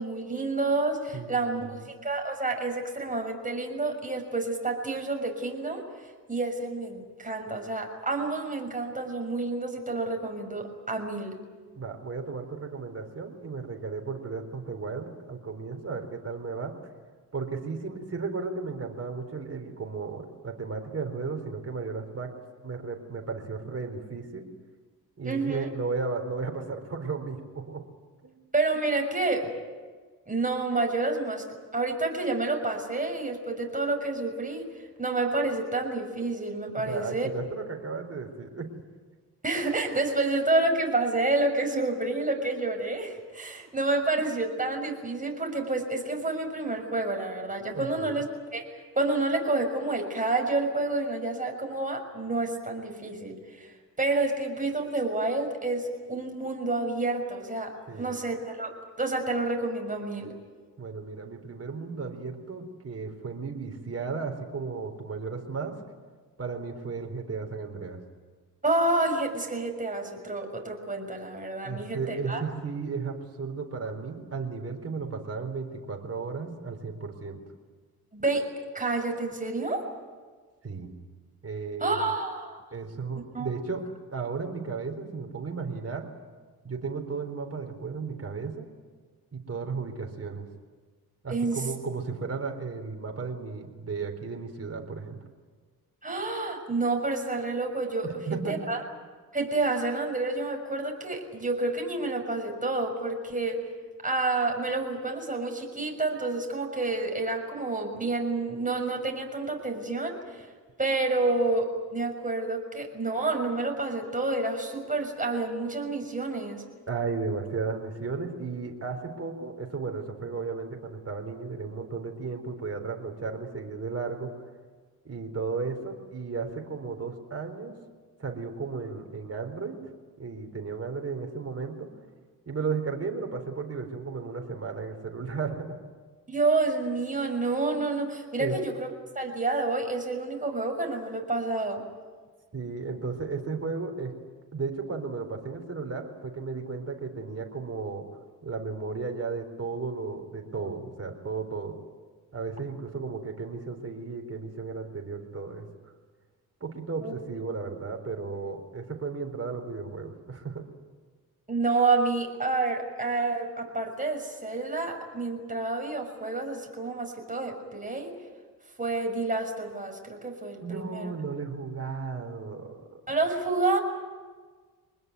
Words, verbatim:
muy lindos, la Ujú. música, o sea, es extremadamente lindo. Y después está Tears of the Kingdom y ese me encanta, o sea, ambos me encantan, son muy lindos y te los recomiendo a mil. Va, voy a tomar tu recomendación y me arriesgaré por Breath of the Wild al comienzo, a ver qué tal me va. Porque sí, sí, sí recuerdo que me encantaba mucho el, el- como la temática del juego, sino que Majora's Mask me, re- me pareció re difícil. Y dije, no Ujú. voy a, no voy a pasar por lo mismo. Pero mira que, no, Majora's Mask, ahorita que ya me lo pasé y después de todo lo que sufrí, no me parece tan difícil, me O sea, parece. escuchaste lo que acabas de decir. Después de todo lo que pasé, lo que sufrí, lo que lloré, no me pareció tan difícil porque pues es que fue mi primer juego, la verdad. Ya cuando uno le, Ujú. cuando uno le coge como el callo al juego y uno ya sabe cómo va, no es tan difícil. Pero es que Breath of the Wild es un mundo abierto, o sea, no Sí. sé, te lo, o sea, te lo recomiendo a mil. Bueno, mira, mi primer mundo abierto, que fue mi viciada, así como tu Majora's Mask, para mí fue el G T A San Andreas. Ay, es que G T A es otro, otro cuento, la verdad. Mi Ese, G T A. ese sí es absurdo para mí, al nivel que me lo pasaba en veinticuatro horas al cien por ciento. Ve, cállate, ¿en serio? Sí. Eh, ¡Ah! eso, de No. hecho, ahora en mi cabeza, si me pongo a imaginar, yo tengo todo el mapa del juego en mi cabeza y todas las ubicaciones. Así En como, como si fuera la- el mapa de mi, de aquí de mi ciudad, por ejemplo. ¡Ah! No, pero está re loco. Yo, G T A, G T A San Andreas, yo me acuerdo que yo creo que ni me lo pasé todo, porque ah, me lo jugué cuando estaba muy chiquita, entonces como que era como bien, no, no tenía tanta atención, pero me acuerdo que no, no me lo pasé todo, era súper, había muchas misiones. Hay demasiadas misiones y hace poco, eso bueno, eso fue obviamente cuando estaba niño y tenía un montón de tiempo y podía trasnocharme y seguir de largo y todo eso. Y hace como dos años salió como en, en Android y tenía un Android en ese momento y me lo descargué y me lo pasé por diversión como en una semana en el celular. Dios mío, no, no, no. Mira que yo Es, creo que hasta el día de hoy es el único juego que no me lo he pasado. sí, entonces ese juego es, de hecho cuando me lo pasé en el celular fue que me di cuenta que tenía como la memoria ya de todo lo, de todo, o sea, todo, todo. A veces incluso como que qué misión seguía y qué misión era anterior y todo eso. Poquito obsesivo, la verdad, pero esa fue mi entrada a los videojuegos. No, a mí, a ver, eh, aparte de Zelda, mi entrada a videojuegos, así como más que todo de Play, fue The Last of Us, creo que fue el primero. No, no lo he jugado. ¿No lo has jugado?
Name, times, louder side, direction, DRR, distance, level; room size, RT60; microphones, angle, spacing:
voice 1, 0.0-5.8 6.3-11.4 25.2-25.7 28.5-29.5 30.3-31.4 31.7-34.6 35.0-37.3 39.4-48.2 48.5-48.6 49.0-58.7 59.0-60.3 68.6-72.4 78.1-78.5 78.7-79.9 81.8-82.6 83.3-83.5 91.3-91.6 96.0-98.1 98.5-98.8 99.3-103.6 104.0-110.4 110.8-116.6 136.3-138.9 139.1-141.8 157.0-157.1 161.5-168.1 168.8-171.1 173.1-173.8, right 2 dB, 20° right, 2 dB, 6.4 m, -29 dB
voice 2, 1.1-1.8 11.8-16.8 17.3-22.3 22.6-24.5 25.2-27.8 28.2-28.4 36.8-38.7 47.7-48.2 57.9-58.2 60.8-65.8 66.4-68.0 71.6-77.4 80.6-80.9 81.4-82.0 82.7-86.1 86.6-88.7 89.3-90.5 91.2-95.2 98.0-98.6 116.9-124.3 125.0-127.7 128.2-129.9 130.2-131.9 132.5-135.8 138.4-138.6 142.5-144.1 144.5-148.1 148.4-151.8 152.3-155.7 156.6-160.6 170.6-172.9, right 4 dB, 35° right, 3 dB, 4.1 m, -34 dB
24.0 x 20.5 x 9.6 m, 1.5 s
cardioid pair, 60°, 40 cm